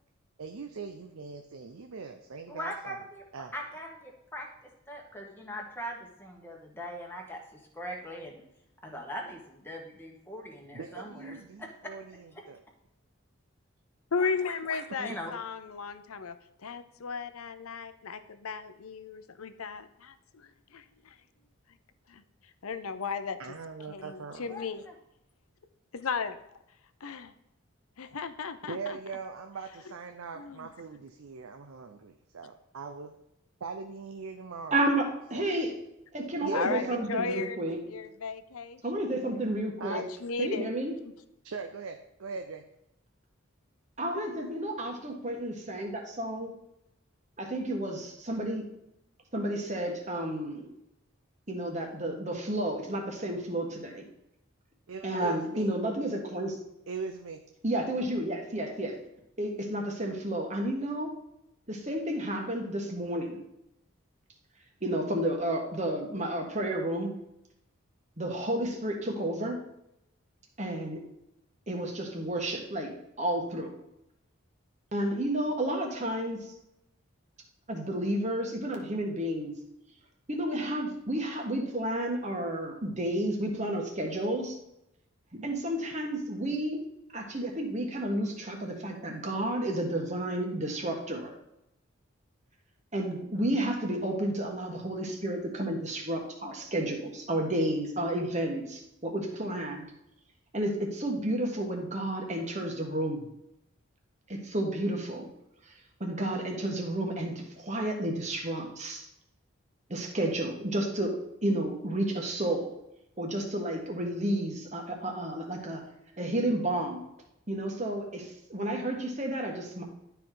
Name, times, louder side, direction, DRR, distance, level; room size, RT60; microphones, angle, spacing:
voice 1, 0.4-3.0 3.3-3.5 10.7-12.6 23.4-24.5 28.7-33.1 33.6-34.8 35.3-35.5 36.4-37.0 39.8-40.1 41.5-42.6 54.9-55.7 56.9-57.4, right 5 dB, 80° right, 5 dB, 0.6 m, -41 dB
voice 2, 2.5-3.2 3.5-4.5 4.9-8.4 8.8-11.7 12.3-12.4 14.2-15.3 24.5-24.9, equal, 10° left, 0 dB, 1.2 m, -41 dB
voice 3, 14.1-21.2 22.1-22.2 22.6-23.4 23.9-24.8 25.9-26.4 27.0-27.3 28.0-29.0 30.3-30.7 36.5-37.6 37.9-38.8 39.0-39.3 39.9-40.7, left 5 dB, 90° left, 11 dB, 0.6 m, -35 dB
voice 4, 34.7-35.7 36.1-37.8 38.8-40.0 40.4-40.9 44.0-46.5 47.4-48.6 49.3-50.7 51.5-54.1 55.0-56.6 57.6-58.9 59.4-61.1 61.7-63.4 64.8-67.1 68.2-69.6 70.6-71.0 71.7-72.9 73.2-73.8 74.9-76.5 77.7-79.6 80.3-84.6 85.3-86.8 87.1-91.3 92.9-99.9 100.5-103.3 104.3-105.3 105.7-105.8 106.0-109.1 109.9-111.2 111.4-112.7 113.2-115.8 116.2-117.0 117.5-119.8, right 1 dB, 35° right, 1 dB, 1.4 m, -31 dB
11.5 x 4.7 x 3.9 m, 0.82 s
head